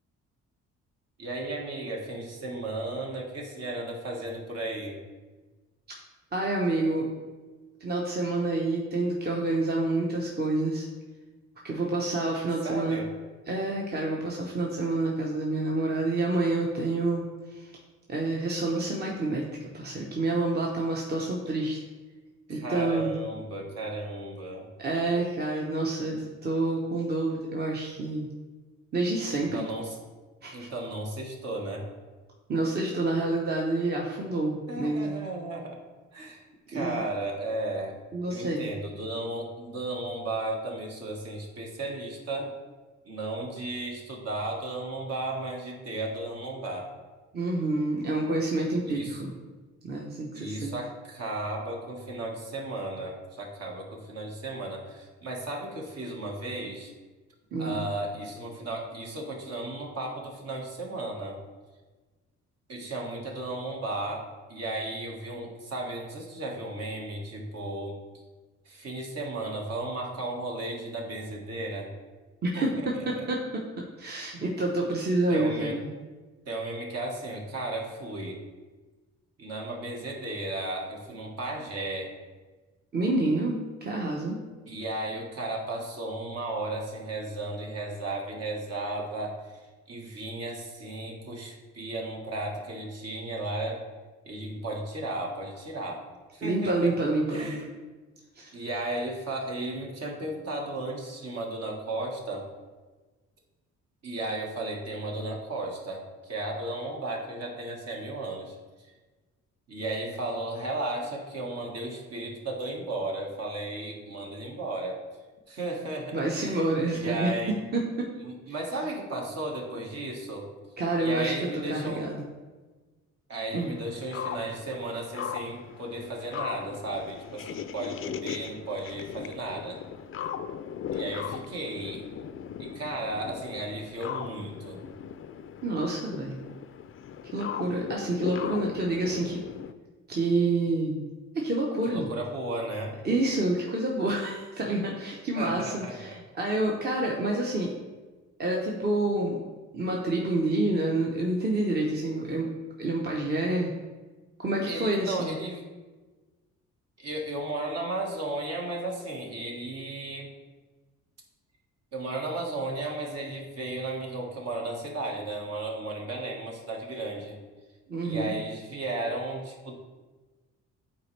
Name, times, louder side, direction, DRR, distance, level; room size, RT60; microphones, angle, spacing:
voice 1, 1.2-5.0 12.6-13.1 22.5-24.7 29.3-30.0 30.5-31.9 34.7-35.8 36.1-36.4 36.7-38.0 38.3-42.5 43.0-46.9 48.9-49.2 50.3-56.9 57.6-61.4 62.7-68.2 68.6-71.9 72.5-73.1 75.3-75.7 76.4-78.4 79.4-82.1 84.7-93.8 94.2-96.0 96.3-96.9 97.3-97.7 98.5-102.5 104.0-108.6 109.7-115.0 115.5-117.6 118.2-120.5 121.0-122.0 123.3-129.8 130.9-132.0 132.6-134.8 141.8-143.0 145.3-146.1 154.7-155.6 157.0-160.3 161.9-167.4 168.0-169.7, right 2 dB, 55° right, -1 dB, 1.5 m, -34 dB
voice 2, 6.3-7.1 7.8-10.9 11.6-13.0 13.5-17.2 17.5-17.7 18.1-19.5 19.7-21.8 22.5-23.1 24.8-28.3 28.9-29.7 30.4-30.7 32.5-35.2 36.7-37.0 38.1-38.7 47.3-49.3 49.8-50.7 57.5-57.8 72.4-73.6 74.0-75.9 82.9-84.4 96.4-97.6 98.4-98.5 116.1-117.3 117.7-118.1 120.8-121.3 121.7-122.3 123.5-123.7 135.6-136.4 137.3-139.4 140.1-141.1 141.3-142.1 143.0-147.7 148.4-149.4 149.7-152.5 152.8-153.7 154.4-155.3 167.9-168.3, right 2 dB, 35° right, -2 dB, 0.9 m, -28 dB
sound 1, 123.5-139.7, left 8 dB, 45° left, 0.4 m, -38 dB
8.2 x 4.3 x 3.2 m, 1.3 s
cardioid pair, 90°, 30 cm